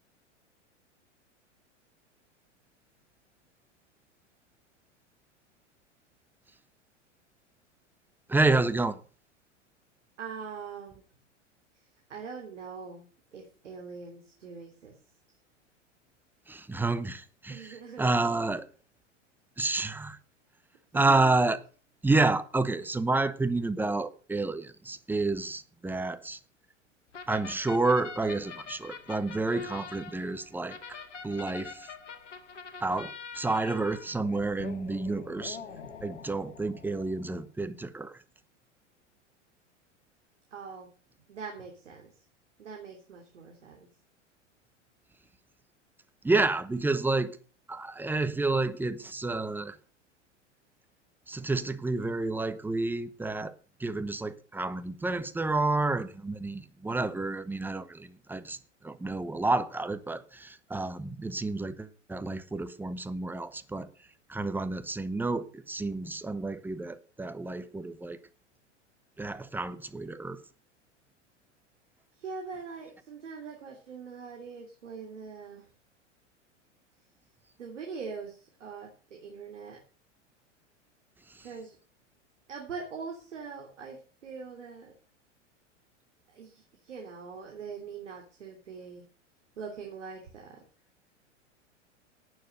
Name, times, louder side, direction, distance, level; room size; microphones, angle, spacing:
voice 1, 8.3-9.0 16.5-18.7 19.6-20.2 20.9-21.6 22.0-26.4 27.3-31.0 31.2-31.9 32.8-35.6 36.0-38.2 46.2-47.4 47.7-49.8 51.3-53.5 53.8-58.6 58.8-63.9 64.3-68.2 69.2-70.4 81.3-81.5, right 3 dB, 5° right, 0.8 m, -29 dB
voice 2, 10.2-11.0 12.1-14.9 17.5-18.3 20.9-21.3 40.5-40.9 41.3-42.1 42.6-43.9 72.1-75.7 77.6-79.8 81.4-81.8 82.5-84.9 86.3-89.0 89.6-90.6, right 5 dB, 70° right, 3.1 m, -42 dB
sound 1, 27.1-37.5, left 5 dB, 75° left, 1.9 m, -45 dB
11.5 x 9.1 x 6.7 m
figure-of-eight pair, 100°, 37 cm